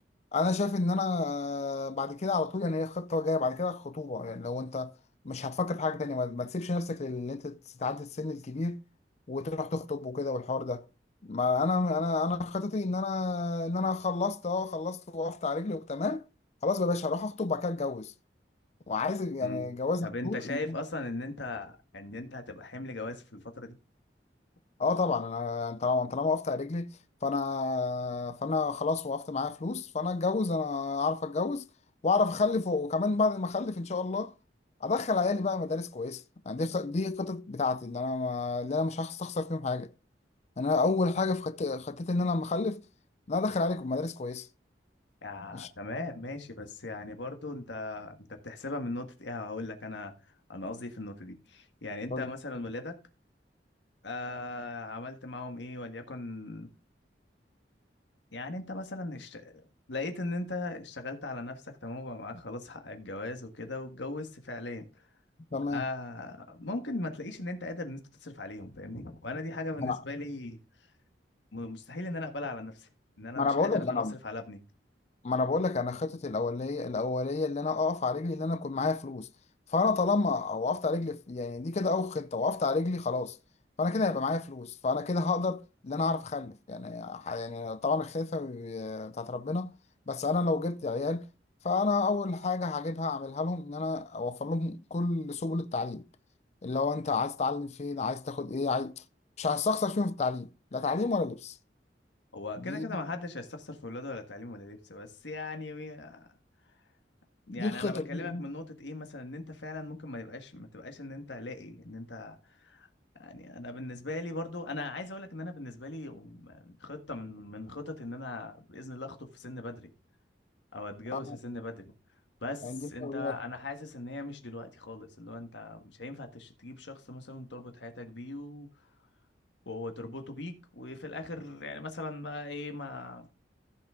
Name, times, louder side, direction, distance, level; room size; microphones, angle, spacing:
voice 1, 0.3-4.9 5.2-8.8 9.3-10.8 11.2-16.2 16.6-18.1 18.9-20.7 24.8-26.9 27.2-31.6 32.0-34.3 34.8-39.9 40.6-42.8 43.3-44.5 45.5-45.7 52.1-52.3 65.5-65.8 69.8-70.0 73.4-74.1 75.2-79.3 79.7-83.4 83.8-89.7 90.1-91.2 91.6-96.0 96.6-98.9 99.4-101.5 102.6-102.9 107.5-108.4 121.1-121.4 122.6-123.4, left 3 dB, 40° left, 0.5 m, -30 dB
voice 2, 20.0-23.8 45.2-50.1 50.5-53.0 54.0-56.7 58.3-59.6 59.9-64.9 65.7-70.6 71.5-72.9 73.2-74.6 102.3-106.3 107.5-112.4 112.6-112.9 113.1-119.9 120.7-121.9 122.4-128.7 129.7-133.3, left 2 dB, 80° left, 1.6 m, -39 dB
15.0 x 6.0 x 3.7 m
head